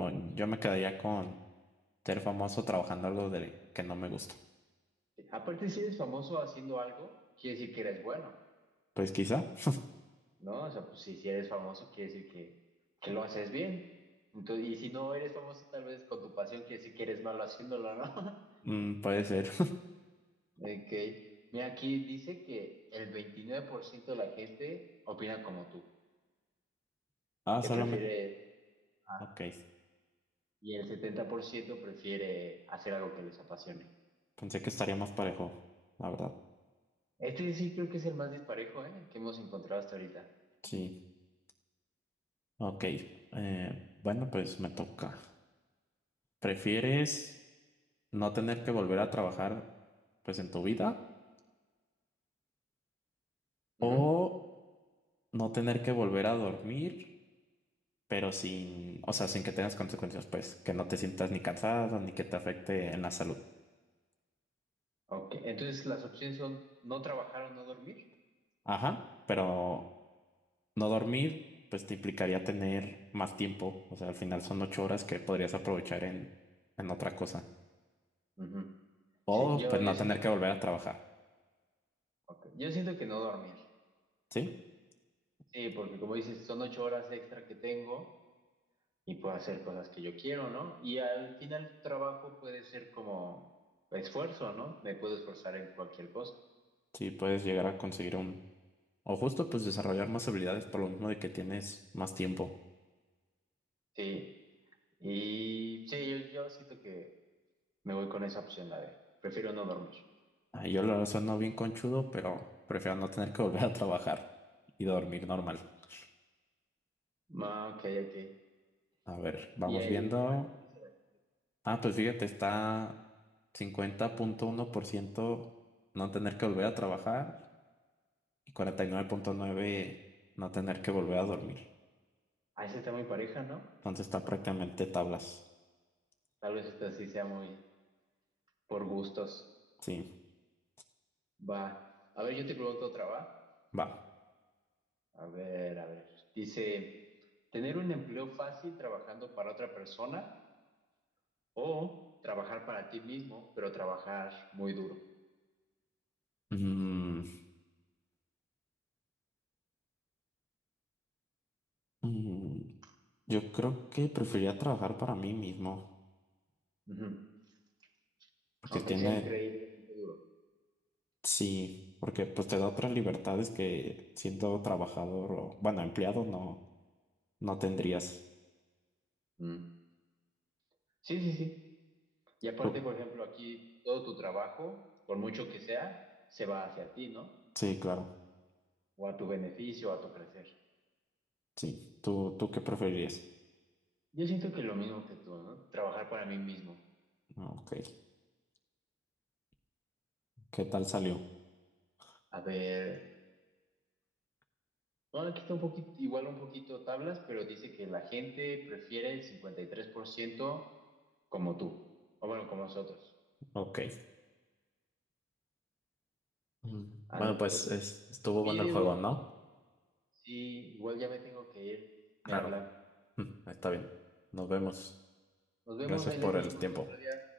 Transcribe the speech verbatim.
Yo me quedaría con ser famoso trabajando algo de que no me gusta. Aparte, si eres famoso haciendo algo, quiere decir que eres bueno, Pues quizá. ¿no? O sea, pues si, si eres famoso, quiere decir que, que lo haces bien. Entonces, y si no eres famoso, tal vez con tu pasión, quiere decir que eres malo haciéndolo, ¿no? Mm, puede ser. Ok. Mira, aquí dice que el veintinueve por ciento de la gente opina como tú, Ah, que solamente. prefiere, ah, Ok. y el setenta por ciento prefiere hacer algo que les apasione. Pensé que estaría más parejo, la verdad. Este sí creo que es el más disparejo, ¿eh? Que hemos encontrado hasta ahorita. Sí. Ok. Eh, bueno, pues me toca. ¿Prefieres no tener que volver a trabajar pues en tu vida Ujú. o no tener que volver a dormir, pero sin, o sea, sin que tengas consecuencias, pues, que no te sientas ni cansado ni que te afecte en la salud? Ok, entonces las opciones son no trabajar o no dormir. Ajá, pero no dormir, pues te implicaría tener más tiempo, o sea, al final son ocho horas que podrías aprovechar en, en otra cosa. Ujú. Sí, O yo, pues yo no tener siento, que volver a trabajar. ok, yo siento que no dormir. ¿Sí? Sí, porque como dices, son ocho horas extra que tengo y puedo hacer cosas que yo quiero, ¿no? Y al final el trabajo puede ser como esfuerzo, ¿no? Me puedo esforzar en cualquier cosa. Sí, puedes llegar a conseguir un... O justo pues desarrollar más habilidades por lo mismo de que tienes más tiempo. Sí, y sí, yo, yo siento que me voy con esa opción, la de prefiero no dormir. Ah, yo lo sueno bien conchudo, pero prefiero no tener que volver a trabajar y dormir normal. Ah, ok, ok. A ver, Y vamos viendo. ahí, bueno, dice la gente, Ah, pues fíjate, está cincuenta punto uno por ciento no tener que volver a trabajar y cuarenta y nueve punto nueve no tener que volver a dormir. ah, esa está muy pareja, ¿no? Entonces está prácticamente tablas. Tal vez esta sí sea muy por gustos. Sí, Va. A ver, yo te pregunto otra, ¿va? va. A ver, a ver. Dice, tener un empleo fácil trabajando para otra persona o trabajar para ti mismo, pero trabajar muy duro. Mm, mm, yo creo que preferiría trabajar para mí mismo, Ujú. porque Aunque sea tiene, increíblemente duro. sí, porque pues te da otras libertades que siendo trabajador o, bueno, empleado no, no tendrías. Mm. Sí, sí, sí. Y aparte, por ejemplo, aquí todo tu trabajo, por mucho que sea, se va hacia ti, ¿no? Sí, claro, O a tu beneficio, o a tu crecer. sí. ¿Tú, tú qué preferirías? Yo siento que lo mismo que tú, ¿no? Trabajar para mí mismo. Ok, ¿qué tal salió? A ver, bueno, aquí está un poquito, igual un poquito tablas, pero dice que la gente prefiere el cincuenta y tres por ciento como tú, o bueno, como nosotros. Ok. Mm, Bueno, Ande pues. pues es- estuvo bueno el juego, Bien, ¿no? sí, igual ya me tengo que ir, me Claro. hablan. Mm, Está bien. Nos vemos. Nos vemos, Gracias ahí le por el seguimos tiempo. otro día.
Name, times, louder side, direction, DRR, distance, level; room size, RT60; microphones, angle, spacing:
voice 1, 0.0-1.4 2.0-3.5 3.7-4.3 9.0-9.8 18.6-19.7 27.5-28.0 29.4-29.5 34.4-35.5 36.0-36.3 40.6-40.9 42.6-43.0 43.3-45.3 46.4-47.3 48.1-49.6 50.2-51.0 53.8-54.3 55.3-57.1 58.1-63.4 68.7-69.0 69.3-69.8 70.8-71.4 71.7-76.3 76.8-77.4 79.3-81.0 84.3-84.5 96.9-98.4 99.1-102.5 110.5-114.2 114.8-115.6 115.9-116.1 119.1-120.5 121.6-122.9 123.5-125.4 125.9-127.3 128.6-129.9 130.4-131.6 133.8-135.4 139.8-140.1 143.7-143.9 156.5-157.4 162.0-162.7 163.3-165.8 168.7-169.2 171.2-171.7 172.0-176.6 177.4-178.2 182.6-182.7 187.6-188.1 191.6-191.8 192.0-193.2 197.4-197.9 200.5-201.2 213.5-214.0 216.6-217.9 218.2-219.2 222.3-222.5 223.2-223.9 224.3-224.9 225.9-226.9, left 1 dB, 10° left, 6 dB, 0.7 m, -35 dB
voice 2, 5.2-7.1 7.4-8.3 10.4-12.5 13.0-13.8 14.3-18.3 20.6-21.1 21.5-24.8 25.1-25.8 27.6-28.3 29.1-29.3 30.6-33.9 37.2-40.2 53.8-54.0 65.1-68.0 78.4-78.7 79.3-80.2 82.4-83.6 85.5-88.0 89.1-93.5 93.9-96.3 104.0-104.2 105.0-106.6 106.8-107.1 107.8-108.9 109.2-110.0 117.3-118.3 119.6-120.4 120.8-120.9 132.6-133.6 136.4-137.6 138.7-139.4 141.4-141.7 142.1-143.3 145.1-146.0 146.3-146.9 147.5-150.3 151.6-151.9 152.2-155.0 166.9-167.2 168.6-170.2 179.4-179.6 181.0-181.5 182.4-183.6 183.8-184.8 185.1-186.0 186.3-187.3 189.0-190.5 194.1-196.8 202.3-203.0 205.1-210.6 211.3-211.7 212.2-213.0 217.1-217.6 218.4-219.0 220.2-221.8 222.2-222.7 225.7-226.6 226.9-227.2, right 1 dB, 20° right, 3 dB, 1.2 m, -40 dB
29.0 x 15.5 x 2.5 m, 1.3 s
head